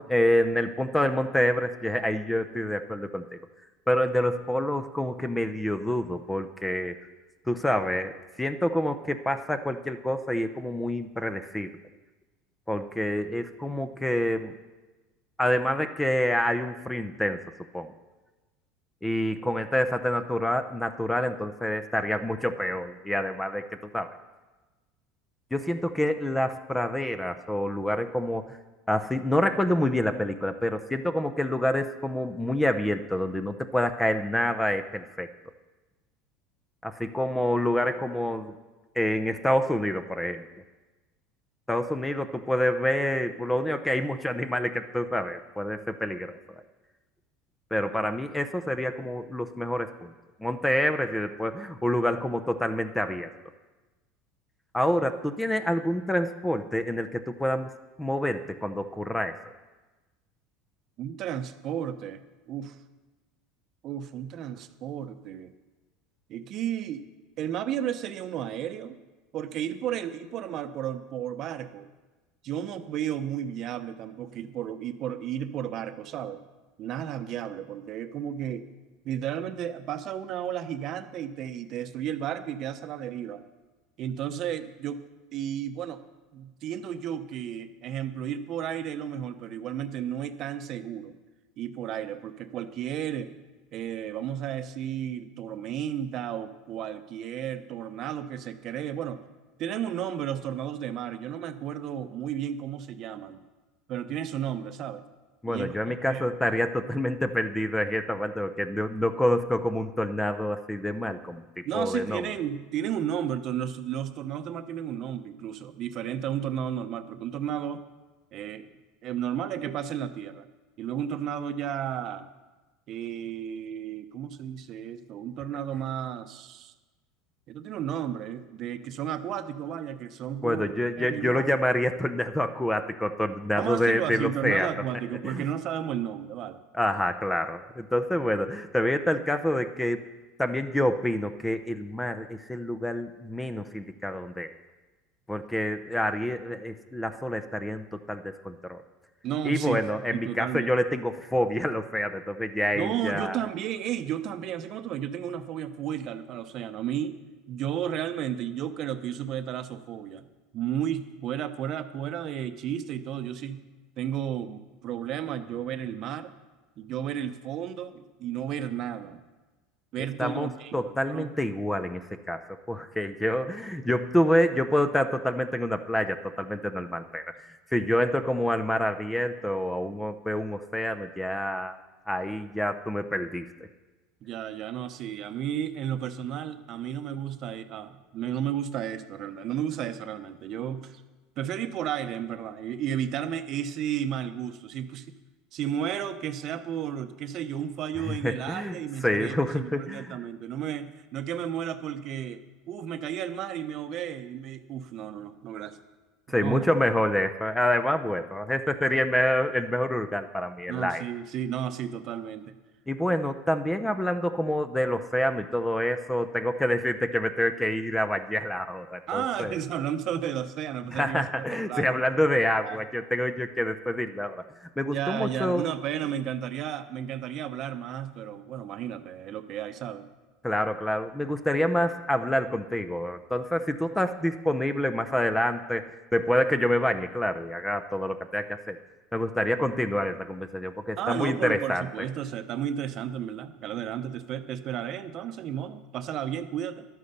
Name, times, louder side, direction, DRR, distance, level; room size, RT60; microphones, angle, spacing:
voice 1, 0.0-3.2 3.9-7.0 7.5-11.7 12.7-14.6 15.4-17.4 17.7-17.9 19.0-23.6 23.9-24.1 25.5-28.6 28.9-35.3 36.8-38.5 39.0-40.5 41.7-46.4 47.7-50.1 50.4-53.3 54.7-57.7 58.0-59.4 105.4-112.3 130.4-134.7 135.2-135.4 136.7-140.0 140.4-144.5 145.3-148.8 149.4-153.4 170.0-181.8 182.1-183.5 198.0-198.8 199.0-200.2 206.3-211.0 212.9-219.6 220.9-224.4 224.8-225.6 230.4-238.8 239.1-242.1, left 1 dB, 5° left, 10 dB, 0.7 m, -27 dB
voice 2, 61.0-62.2 62.5-62.8 63.8-65.5 66.3-67.0 67.4-69.0 69.3-71.9 72.4-76.4 76.8-78.7 79.0-83.4 84.0-85.0 85.3-86.0 86.3-91.1 91.6-93.3 93.7-99.2 99.6-103.4 103.9-105.0 105.5-106.3 111.6-117.8 118.3-118.7 119.0-120.5 120.8-122.2 122.9-126.7 127.5-130.7 131.0-131.5 133.6-136.6 149.2-149.9 150.1-150.7 152.7-157.2 157.5-160.3 160.5-163.6 164.0-166.3 166.8-169.2 169.9-171.3 184.2-191.0 191.4-195.1 195.5-205.8 206.4-206.7 210.7-212.6 219.1-221.3 221.7-222.0 222.6-222.8 224.9-230.0 241.0-246.8, right 10 dB, 50° right, 10 dB, 0.9 m, -33 dB
11.5 x 9.4 x 6.7 m, 1.2 s
supercardioid pair, 115°, 0 cm